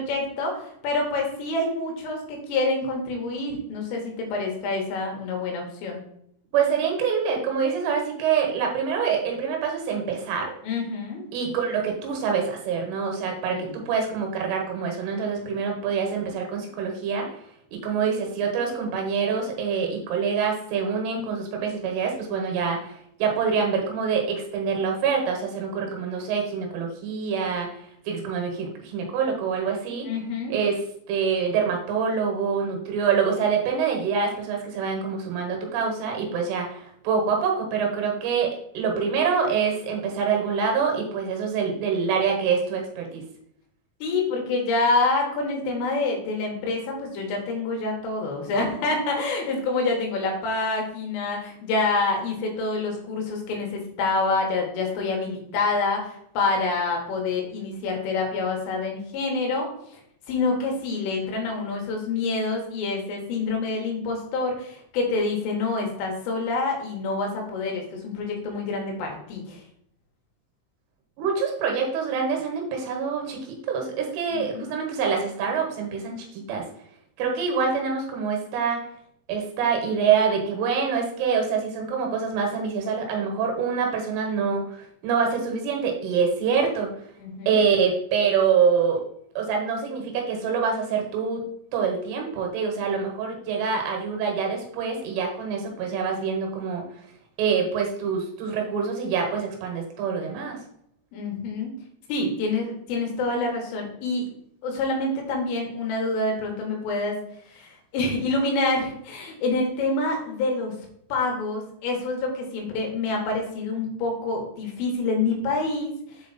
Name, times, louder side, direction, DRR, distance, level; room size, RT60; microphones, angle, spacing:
voice 1, 0.0-6.0 10.6-11.3 13.5-13.7 30.1-30.6 44.0-59.7 60.3-69.6 74.3-74.7 87.2-87.6 101.1-101.7 102.1-104.3 104.6-107.2 107.5-110.7 111.1-115.9, left 3 dB, 80° left, 1 dB, 4.0 m, -27 dB
voice 2, 6.5-10.5 11.3-17.3 17.7-30.1 30.5-30.8 31.1-43.2 71.2-76.7 77.2-78.8 79.3-86.9 87.5-89.0 89.4-91.4 91.7-96.8 97.4-100.6, right 6 dB, 80° right, 1 dB, 3.7 m, -25 dB
7.8 x 4.6 x 4.1 m, 0.70 s
omnidirectional pair, 5.7 m